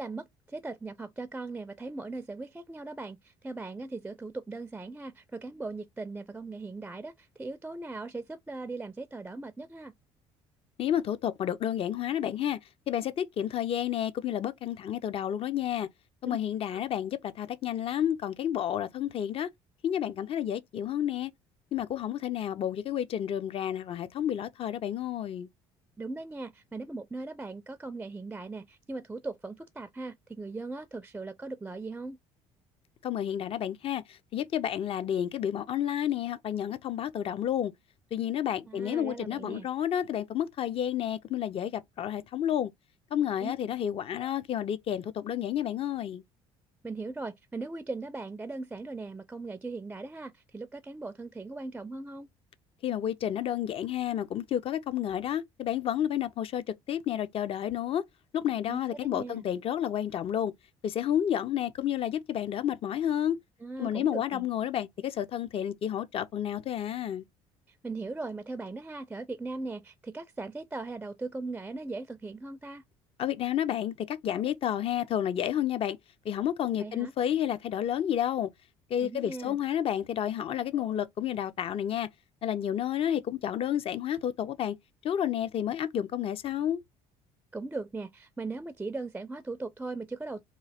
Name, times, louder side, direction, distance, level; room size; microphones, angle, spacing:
voice 1, 0.0-9.9 16.3-16.4 16.7-16.8 26.0-32.2 38.7-39.7 43.4-43.5 46.8-52.3 58.7-59.5 63.6-64.5 67.7-72.8 76.8-77.1 79.0-79.6 87.5-90.4, right 3 dB, 10° right, 0.4 m, -39 dB
voice 2, 10.8-12.6 12.9-15.9 16.2-19.5 19.8-21.3 21.7-25.5 33.0-37.7 38.1-42.7 43.1-46.2 52.8-58.0 58.3-60.5 60.8-63.4 63.8-67.2 73.2-76.0 76.2-78.5 78.9-82.1 82.4-84.8 85.0-86.8, left 10 dB, 50° left, 0.6 m, -30 dB
3.1 x 2.4 x 4.2 m
supercardioid pair, 95°, 12 cm